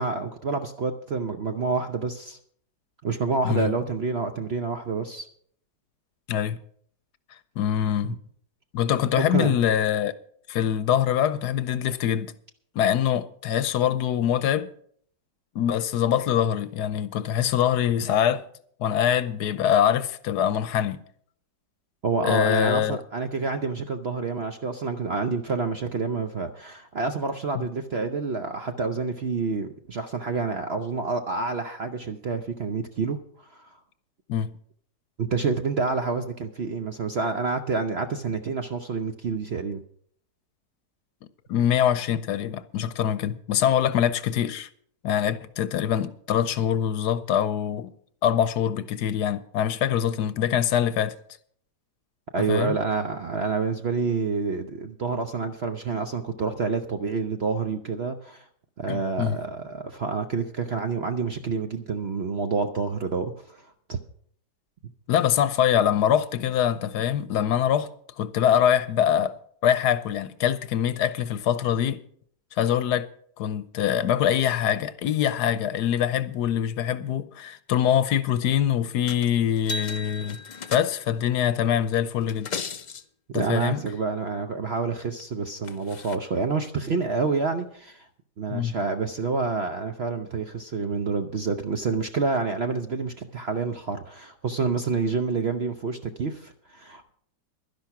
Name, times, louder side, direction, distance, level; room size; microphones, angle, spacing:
voice 1, 0.0-2.4 3.0-5.3 8.0-8.2 9.2-9.6 22.0-33.8 35.2-39.8 52.3-58.5 58.8-64.0 83.3-88.1 88.4-97.1, right 4 dB, 55° right, 0.7 m, -28 dB
voice 2, 6.3-6.6 7.6-8.2 8.7-10.1 10.5-12.3 12.7-14.7 15.5-18.4 18.8-21.0 22.2-23.0 34.3-34.5 41.5-44.7 45.0-47.9 48.2-51.2 52.5-52.8 58.9-59.4 65.1-67.9 68.2-69.3 69.6-72.0 72.5-73.1 73.4-80.4 80.7-82.5 83.3-83.8 88.5-88.8, left 9 dB, 70° left, 1.2 m, -24 dB
sound 1, 79.1-79.3 79.6-81.2 82.2-83.0 85.2-85.3 85.6-86.2 87.1-87.2, left 4 dB, 90° left, 0.4 m, -36 dB
12.0 x 10.5 x 5.8 m
omnidirectional pair, 1.9 m